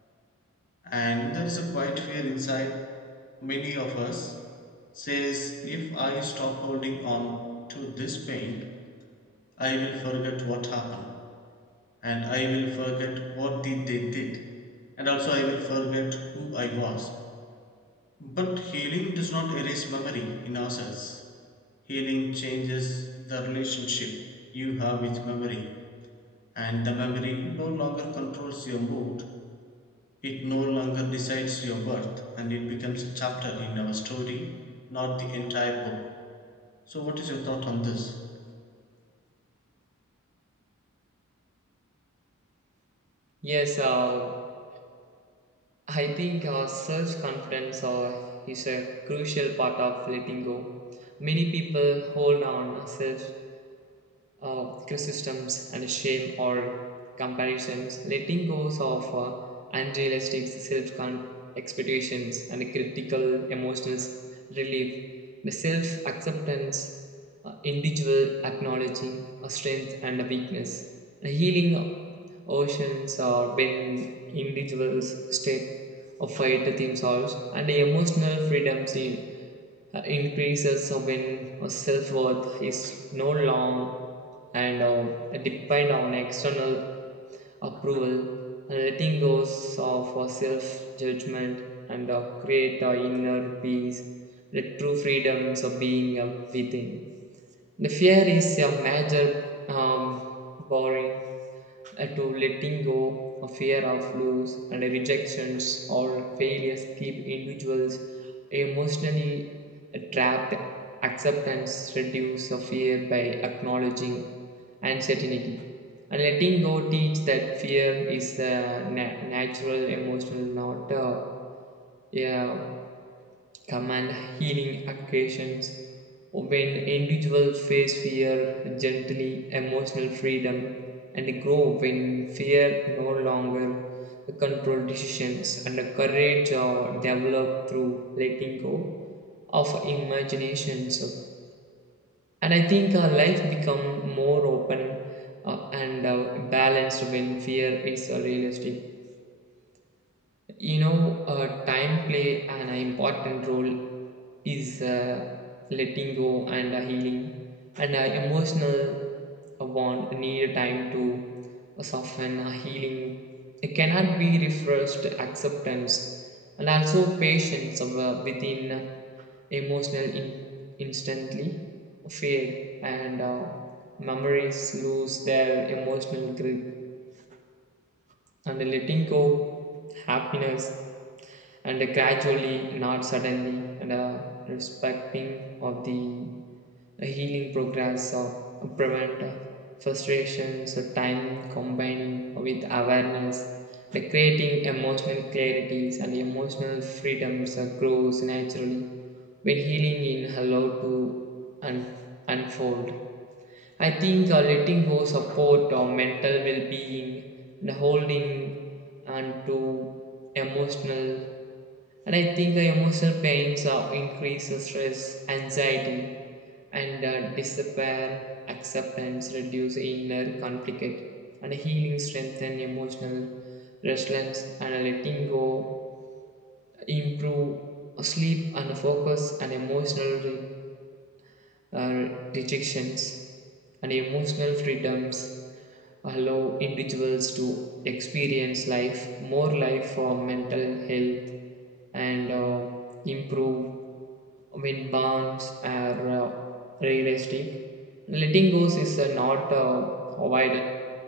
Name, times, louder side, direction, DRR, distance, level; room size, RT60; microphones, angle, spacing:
voice 1, 0.8-2.8 3.4-4.3 4.9-8.7 9.6-11.1 12.0-14.4 15.0-17.1 18.2-21.2 21.9-24.2 24.5-25.7 26.6-29.3 30.2-34.5 34.9-36.1 36.9-38.2, left 1 dB, 40° left, 4 dB, 1.6 m, -30 dB
voice 2, 43.4-44.3 45.9-50.7 51.2-53.3 54.4-56.8 57.2-59.4 59.7-61.2 61.6-64.1 64.5-64.9 65.4-66.9 67.4-70.8 71.2-71.9 72.5-75.6 76.2-79.2 79.9-83.9 84.5-86.9 87.6-88.3 88.7-91.6 91.9-94.0 94.5-97.0 97.8-99.4 99.7-100.2 100.7-101.2 101.8-109.5 109.9-110.7 111.0-114.2 114.8-115.6 116.1-121.2 122.1-122.6 123.7-125.7 126.3-130.7 131.1-133.8 134.3-138.9 139.5-141.1 142.4-145.0 145.4-148.8 150.6-153.8 154.4-155.3 155.7-157.3 157.7-159.0 159.6-161.3 161.8-163.1 163.6-166.1 166.6-168.9 169.5-170.4 170.8-171.6 172.0-172.5 172.8-173.5 174.0-176.7 178.4-179.4 179.9-180.7 181.2-186.3 187.0-188.4 188.6-189.4 189.8-193.4 193.9-198.9 199.4-201.2 201.6-201.9 202.3-203.0 203.6-207.2 207.6-208.5 209.0-209.9 210.3-211.2 212.1-216.1 216.7-220.9 221.4-223.3 223.8-225.7 226.8-227.6 228.0-230.4 231.7-233.2 233.8-235.3 236.0-241.2 241.9-242.7 243.0-243.7 244.5-246.3 246.8-247.6 248.1-250.6, right 2 dB, 35° right, 5 dB, 1.2 m, -27 dB
15.0 x 11.0 x 7.9 m, 2.2 s
head